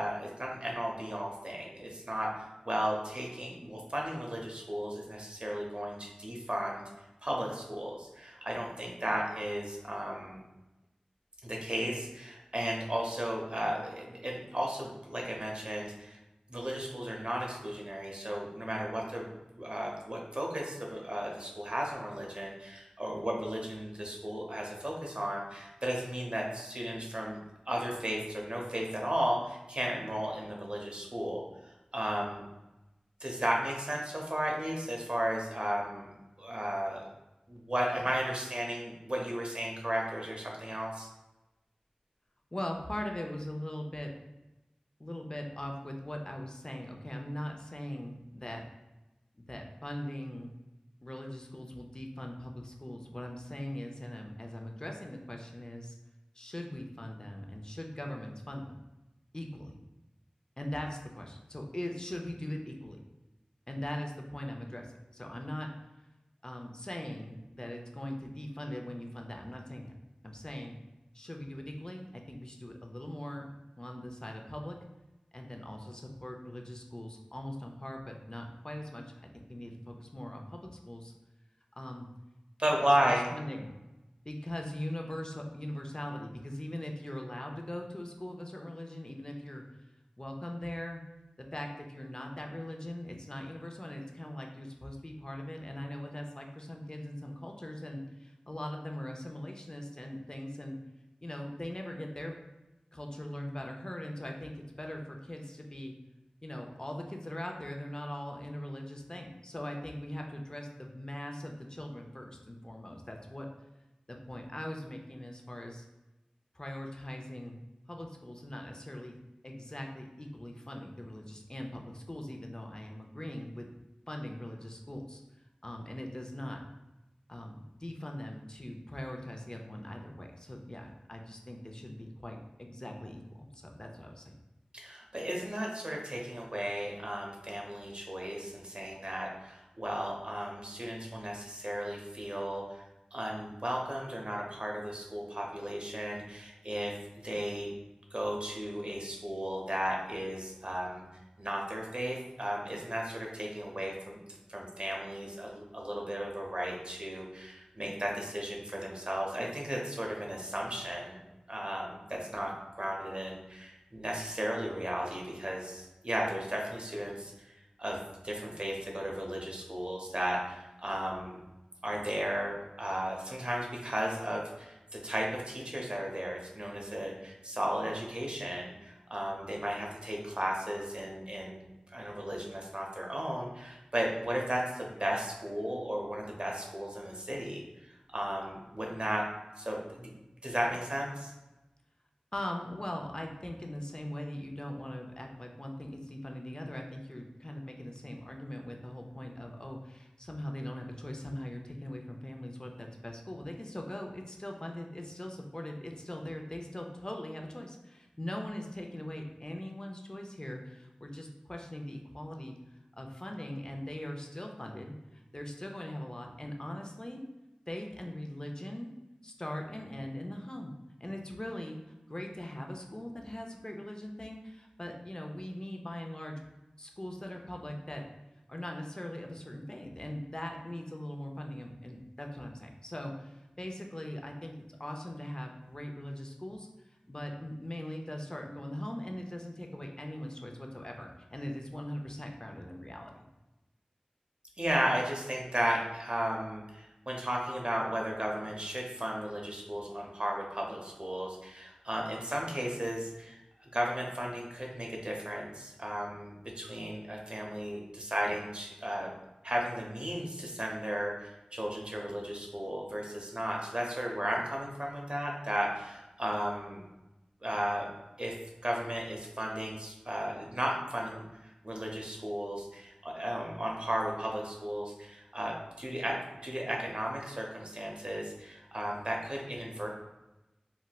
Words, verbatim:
Uh, it's not an end-all be-all thing. It's not, well, taking well, funding religious schools is necessarily going to defund public schools. I don't think that is, um, the case, and also, uh, and also, like I mentioned, religious schools are not exclusionary. So no matter what the uh, what focus the uh, the school has on religion, or what religion the school has a focus on, that doesn't mean that students from other faiths or no faith at all can't enroll in the religious school. Um, does that make sense so far, at least, as far as um, uh, what am I understanding what you were saying correct, or is there something else? Well, part of it was a little bit little bit off with what I was saying. Okay, I'm not saying that that funding religious schools will defund public schools. What I'm saying is, and I'm, as I'm addressing the question is, should we fund them and should governments fund them equally? And that's the question. So is should we do it equally? And that is the point I'm addressing. So I'm not um, saying that it's going to defund it when you fund that. I'm not saying that. I'm saying, should we do it equally? I think we should do it a little more on the side of public, and then also support religious schools almost on par, but not quite as much. I think we need to focus more on public schools um, But as far as why? funding, because universal universality. Because even if you're allowed to go to a school of a certain religion, even if you're welcome there, the fact that you're not that religion, it's not universal, and it's kind of like you're supposed to be part of it. And I know what that's like for some kids in some cultures, and a lot of them are assimilationist and things, and you know they never get their culture learned about or heard. And so I think it's better for kids to be, you know, all the kids that are out there, they're not all in a religious thing. So I think we have to address the mass of the children first and foremost. That's what the point I was making as far as prioritizing public schools and not necessarily exactly equally funding the religious and public schools, even though I am agreeing with funding religious schools. Um, and it does not um, defund them to prioritize the other one either way. So yeah, I just think they should be quite exactly equal. So that's what I was saying. But isn't that sort of taking away um, family choice and saying that, well, um, students will necessarily feel unwelcomed or not a part of the school population if they go to a school that is um, not their faith? Um, isn't that sort of taking away from from families a, a little bit of a right to make that decision for themselves? I think that's sort of an assumption um, that's not grounded in necessarily reality, because yeah, there's definitely students of different faiths that go to religious schools that um, are there uh, sometimes because of the type of teachers that are there. It's known as a solid education. Um, they might have to take classes in, in in a religion that's not their own, but what if that's the best school or one of the best schools in the city? Um, wouldn't that so? Does that make sense? Um, well, I think in the same way that you don't want to act like one thing is defunding the other, I think you're kind of making the same argument with the whole point of, oh, somehow they don't have a choice, somehow you're taking away from families. What if that's the best school? Well, they can still go. It's still funded. It's still supported. It's still there. They still totally have a choice. No one is taking away anyone's choice here. We're just questioning the equality of funding, and they are still funded. They're still going to have a lot. And honestly, faith and religion start and end in the home. And it's really great to have a school that has a great religion thing, but you know, we need by and large schools that are public that are not necessarily of a certain faith, and that needs a little more funding, and and that's what I'm saying. So basically, I think it's awesome to have great religious schools, but mainly it does start and go in the home, and it doesn't take away anyone's choice whatsoever, and it is one hundred percent grounded in reality. Yeah, I just think that um, when talking about whether government should fund religious schools on par with public schools, um, in some cases, government funding could make a difference um, between a family deciding to, uh, having the means to send their children to a religious school versus not. So that's sort of where I'm coming from with that. That um, uh, if government is funding, uh, not funding religious schools uh, um, on par with public schools uh, due to ec- due to economic circumstances, um, that could inadvertently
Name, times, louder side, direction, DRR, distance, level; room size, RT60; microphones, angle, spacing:
voice 1, 0.0-6.8 7.2-10.4 11.4-16.2 16.5-19.3 19.5-27.4 27.7-32.4 33.2-36.1 36.4-37.1 37.5-41.1 82.6-83.3 134.7-142.8 143.1-146.9 147.2-147.7 148.1-151.1 151.4-154.2 154.5-161.2 161.5-168.0 168.2-171.4 171.8-181.6 181.9-189.2 189.6-190.1 190.4-191.3 244.6-259.1 259.4-266.8 267.4-267.9 268.2-268.3 268.6-271.2 271.6-276.2 276.4-279.9, equal, 45° right, -1 dB, 0.6 m, -35 dB
voice 2, 42.5-44.1 45.0-48.6 49.4-50.5 51.0-55.9 56.3-58.7 59.3-59.7 60.6-63.0 63.7-65.7 66.4-69.9 70.2-70.8 71.1-73.5 73.8-74.8 75.3-81.1 81.8-82.1 83.0-83.7 84.2-89.6 90.2-91.0 91.4-100.8 101.2-102.3 102.9-105.9 106.4-113.5 114.1-115.9 116.5-117.6 117.9-119.2 119.4-123.7 124.0-125.2 125.6-126.6 127.3-134.3 192.3-212.5 213.0-217.2 217.7-218.9 219.2-220.7 221.0-221.8 222.1-226.4 226.8-228.0 228.5-234.5 234.8-243.3, left 1 dB, 30° left, 2 dB, 0.4 m, -41 dB
4.1 x 2.1 x 2.3 m, 1.0 s
wide cardioid pair, 45°, 3 cm